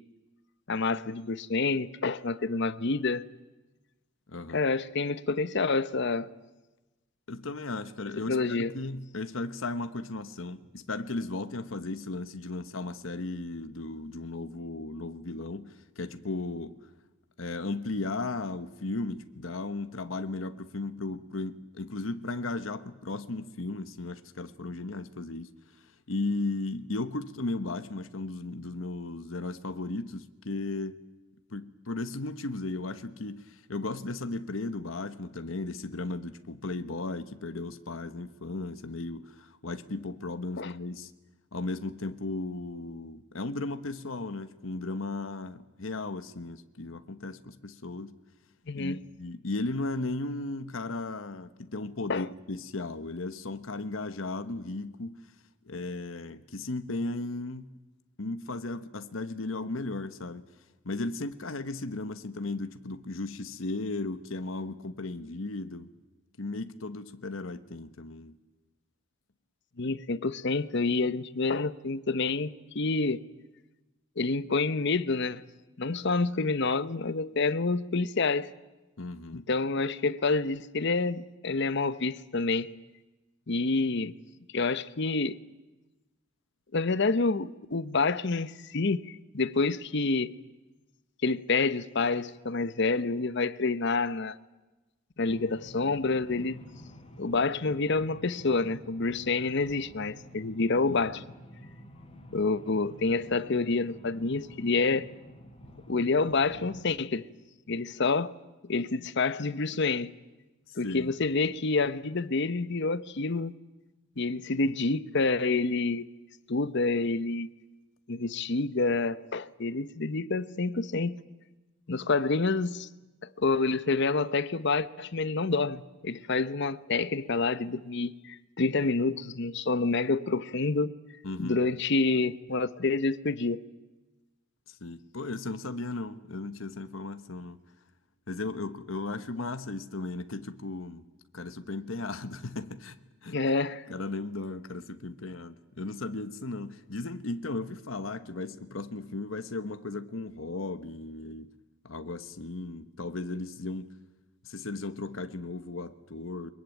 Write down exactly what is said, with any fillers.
a máscara de Bruce Wayne, continuar tendo uma vida. Uhum. Cara, eu acho que tem muito potencial essa, Eu também acho, cara. essa Eu espero trilogia. que, eu espero que saia uma continuação. Espero que eles voltem a fazer esse lance de lançar uma série do, de um novo, novo vilão, que é tipo é, ampliar o filme, tipo, dar um trabalho melhor pro filme, pro, pro- inclusive para engajar pro próximo filme, assim. Eu acho que os caras foram geniais em fazer isso. E, e eu curto também o Batman, acho que é um dos, dos meus heróis favoritos, porque por, por esses motivos aí. Eu acho que eu gosto dessa deprê do Batman também, desse drama do tipo playboy que perdeu os pais na infância, meio white people problems, mas ao mesmo tempo é um drama pessoal, né? Tipo, um drama real, assim, isso que acontece com as pessoas. E, Uhum. e- e ele não é nenhum cara que tem um poder especial, ele é só um cara engajado, rico, é, que se empenha em, em fazer a, a cidade dele algo melhor, sabe? Mas ele sempre carrega esse drama, assim, também do tipo do justiceiro, que é mal compreendido, que meio que todo super-herói tem também. Sim, cem por cento. E a gente vê no filme também que ele impõe medo, né? Não só nos criminosos, mas até nos policiais. Uhum, Então, eu acho que é por causa disso que ele é, ele é mal visto também. E eu acho que, na verdade, o, o Batman em si, depois que, que ele perde os pais, fica mais velho, ele vai treinar na, na Liga das Sombras, ele, o Batman vira uma pessoa, né? O Bruce Wayne não existe mais, ele vira o Batman. O- o- tem essa teoria nos quadrinhos que ele é, ele é o Batman sempre. Ele só, ele se disfarça de Bruce Wayne. Porque sei. você vê que a vida dele virou aquilo, e ele se dedica, ele estuda, ele investiga, ele se dedica cem por cento. Nos quadrinhos, o- eles revelam até que o Batman ele não dorme. Ele faz uma técnica lá de dormir trinta minutos num sono mega profundo Uhum, durante umas três vezes por dia. sei. Pô, esse eu não sabia, não. Eu não tinha essa informação, não. Mas eu, eu, eu acho massa isso também, né? Que, tipo, o cara é super empenhado. O É, cara nem dorme, o cara é super empenhado. Eu não sabia disso, não. Dizem, então, eu ouvi falar que vai ser, o próximo filme vai ser alguma coisa com o Robin, algo assim. Talvez eles iam, não sei se eles iam trocar de novo o ator.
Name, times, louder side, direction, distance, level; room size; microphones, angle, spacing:
voice 1, 0.7-3.3 4.5-6.3 8.3-8.7 40.6-40.7 48.7-49.0 52.1-52.3 69.8-73.2 74.2-75.4 75.8-78.5 79.3-82.7 83.5-84.1 84.5-85.4 86.7-90.3 91.2-94.4 95.2-96.6 97.2-101.2 102.3-105.1 105.9-107.2 107.7-108.3 108.7-110.1 110.8-113.5 114.2-116.0 116.5-117.5 118.1-121.2 121.9-122.9 123.4-130.9 131.4-133.6 143.3-143.8, left 3 dB, 60° left, 0.9 m, -28 dB
voice 2, 4.3-4.6 7.3-16.8 17.4-25.5 26.1-31.0 31.5-41.1 41.5-48.2 48.7-55.2 55.6-57.7 58.2-60.5 60.8-65.9 66.4-68.4 79.0-79.4 100.9-101.0 110.7-111.1 131.2-131.6 134.7-137.6 138.3-141.0 141.3-143.4 143.9-151.5 151.8-153.9 154.4-156.5, left 2 dB, 85° left, 1.1 m, -36 dB
sound 1, 95.3-107.0, equal, 30° left, 3.8 m, -50 dB
23.0 x 22.0 x 9.3 m
head